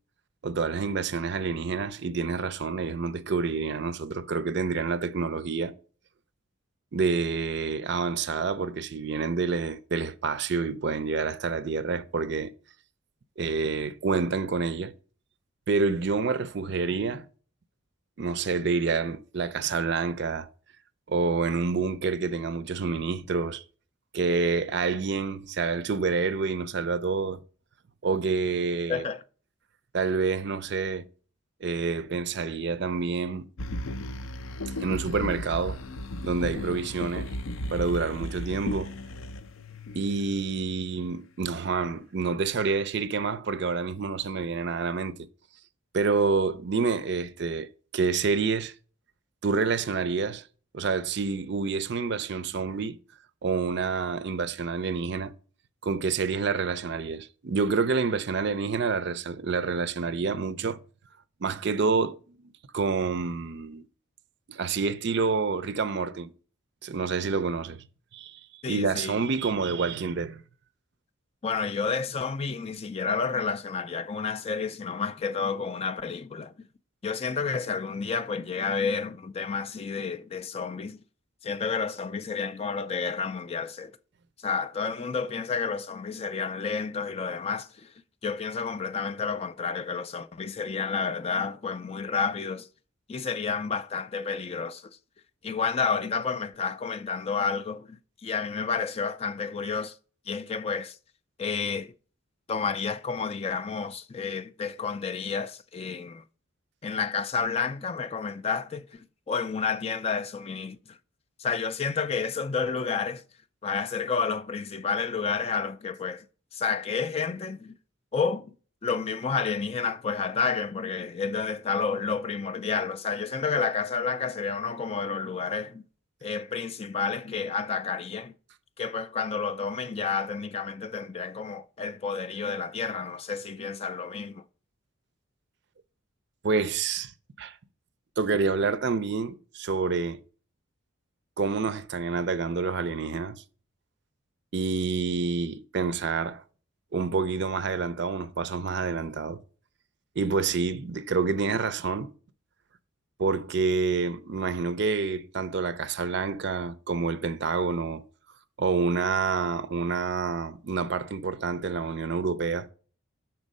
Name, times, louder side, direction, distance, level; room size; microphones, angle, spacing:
voice 1, 0.4-5.7 6.9-12.5 13.4-14.9 15.7-17.3 18.2-20.5 21.1-23.6 24.1-27.4 28.0-29.0 29.9-31.1 31.6-33.5 34.8-35.8 36.2-37.3 37.7-38.9 39.9-45.3 45.9-47.7 47.9-48.7 49.4-50.4 50.7-53.0 53.4-55.3 55.8-60.8 61.4-63.9 64.5-66.3 66.8-67.8 68.1-68.4 68.7-70.4 136.4-137.1 137.4-137.6 138.2-140.2 141.4-143.4 144.5-146.4 146.9-149.4 150.2-152.1 153.2-158.0 158.6-162.7, right 4 dB, 55° right, 0.4 m, -28 dB
voice 2, 28.9-29.2 68.6-69.2 71.4-76.5 77.0-81.0 81.4-83.9 84.4-87.9 88.2-92.7 93.1-94.9 95.4-100.0 100.3-101.0 101.4-101.9 102.5-106.2 106.8-111.0 111.4-113.2 113.6-116.3 116.5-117.7 118.1-118.5 118.8-125.8 126.2-128.3 128.8-134.4, left 5 dB, 30° left, 0.3 m, -30 dB
sound 1, 33.6-40.5 41.1-41.2, left 1 dB, 75° left, 0.6 m, -35 dB
6.2 x 4.4 x 5.3 m
head